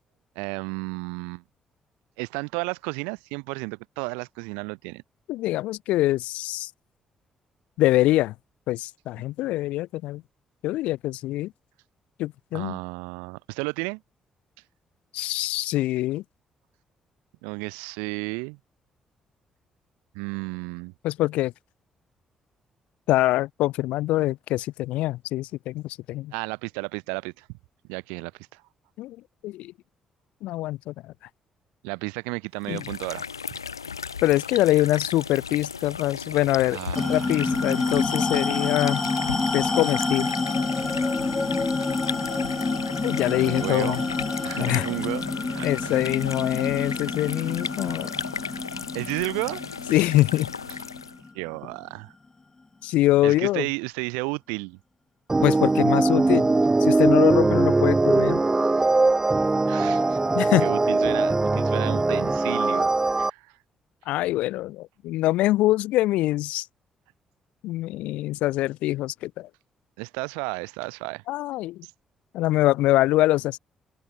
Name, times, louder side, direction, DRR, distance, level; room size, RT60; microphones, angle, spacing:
voice 1, 0.4-1.4 2.2-5.0 12.5-14.0 17.4-18.6 20.1-20.9 26.3-27.6 27.9-28.6 31.8-33.2 36.7-37.6 43.4-44.1 44.4-45.3 45.5-45.9 48.9-49.6 51.3-52.1 53.2-54.8 59.7-60.2 60.6-63.6 70.0-71.2 71.8-71.9, right 34 dB, 75° right, 2.6 m, -33 dB
voice 2, 5.3-6.7 7.8-8.3 8.7-10.2 10.6-11.5 12.2-12.8 15.1-16.2 21.0-21.5 23.1-26.3 29.0-29.2 29.4-29.7 30.4-31.1 32.7-32.8 34.2-39.0 39.5-40.3 43.0-44.0 44.6-44.9 45.6-48.1 49.9-50.5 52.8-53.7 55.4-56.5 56.8-58.4 60.3-60.7 64.1-66.7 67.6-69.5 71.3-71.9 72.3-73.6, left 16 dB, 65° left, 0.9 m, -24 dB
sound 1, 32.6-51.2, left 6 dB, 90° left, 1.8 m, -36 dB
sound 2, 37.0-51.8, left 3 dB, 25° left, 0.8 m, -28 dB
sound 3, 55.3-63.3, right 3 dB, 20° right, 2.9 m, -21 dB
open air
figure-of-eight pair, 40°, 2 cm